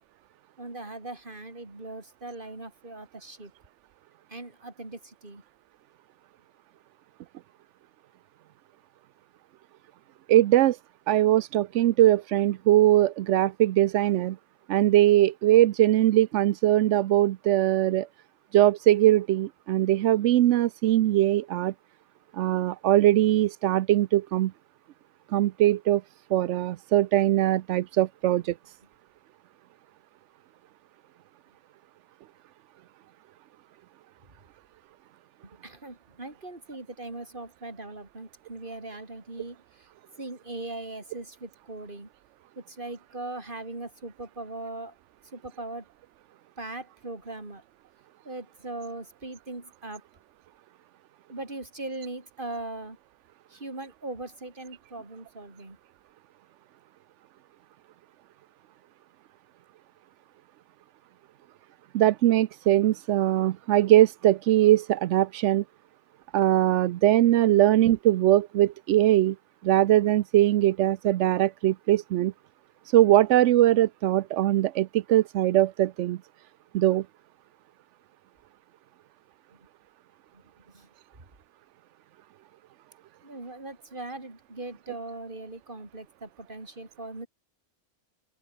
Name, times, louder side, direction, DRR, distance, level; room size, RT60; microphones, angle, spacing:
voice 1, 0.6-3.5 4.3-5.4 35.6-39.9 40.2-42.1 42.6-44.9 45.3-45.9 46.6-47.6 48.2-50.0 51.3-53.0 53.5-55.8 80.3-80.9 83.2-87.3, right 2 dB, 45° right, 3.9 m, -40 dB
voice 2, 10.3-10.8 11.1-14.4 14.7-18.1 18.5-21.7 22.4-24.5 25.3-26.0 26.3-28.5 61.9-65.6 66.3-69.4 69.6-72.3 72.9-76.2 76.7-77.0, right 14 dB, 90° right, 0.9 m, -21 dB
open air
omnidirectional pair, 1.2 m